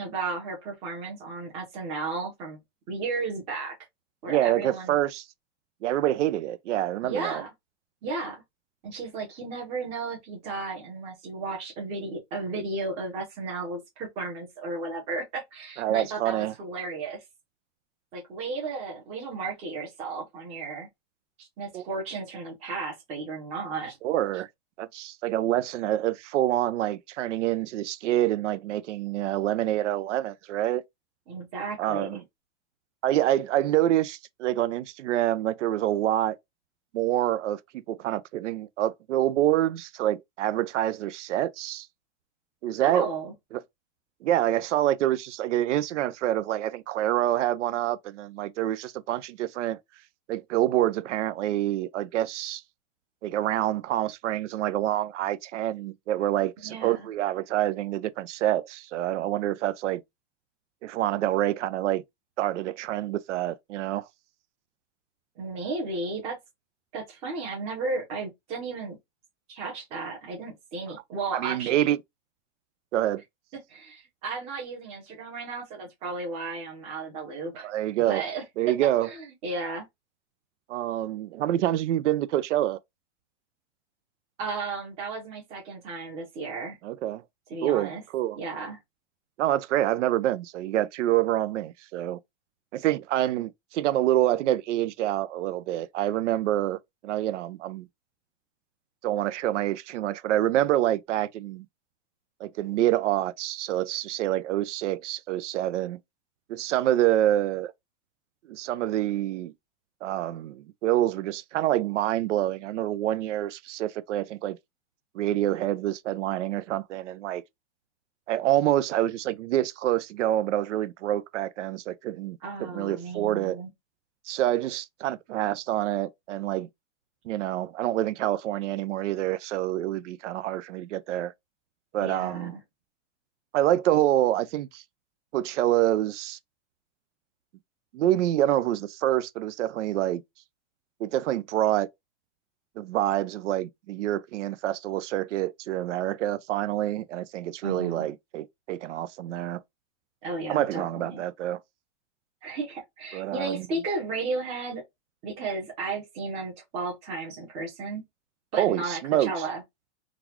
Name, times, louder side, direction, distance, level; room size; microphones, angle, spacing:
voice 1, 0.0-2.6 2.9-3.8 4.2-5.0 7.0-7.5 8.0-8.4 8.8-17.2 18.1-20.9 21.4-24.0 31.3-32.2 42.8-43.3 56.6-57.1 65.4-66.4 66.9-69.0 69.5-71.8 73.5-77.7 78.0-78.8 79.0-79.9 84.4-86.8 87.5-88.0 88.3-88.8 122.4-123.7 132.0-132.6 147.6-148.1 150.2-151.2 152.4-154.8 155.2-158.0 158.5-159.6, right 3 dB, 15° right, 0.8 m, -34 dB
voice 2, 4.3-5.2 5.8-7.4 15.8-16.5 21.7-21.8 24.0-24.5 24.8-30.8 31.8-32.2 33.0-36.4 36.9-37.6 37.9-41.9 42.6-43.1 44.2-49.8 50.3-52.6 53.2-60.0 60.8-62.0 62.4-64.1 71.3-72.0 72.9-73.2 77.6-78.2 78.6-79.1 80.7-82.8 86.8-87.2 87.6-88.4 89.4-92.2 92.7-96.8 97.0-97.9 99.0-101.7 102.4-106.0 106.5-107.7 108.5-109.5 110.0-114.6 115.1-117.4 118.3-123.6 124.3-126.7 127.3-131.3 131.9-132.5 133.5-134.8 135.3-136.4 137.9-140.2 141.0-141.9 142.8-149.6 150.5-151.6 153.1-153.7 158.6-159.3, right 13 dB, 90° right, 0.5 m, -26 dB
3.9 x 2.3 x 2.9 m
supercardioid pair, 175°, 35 cm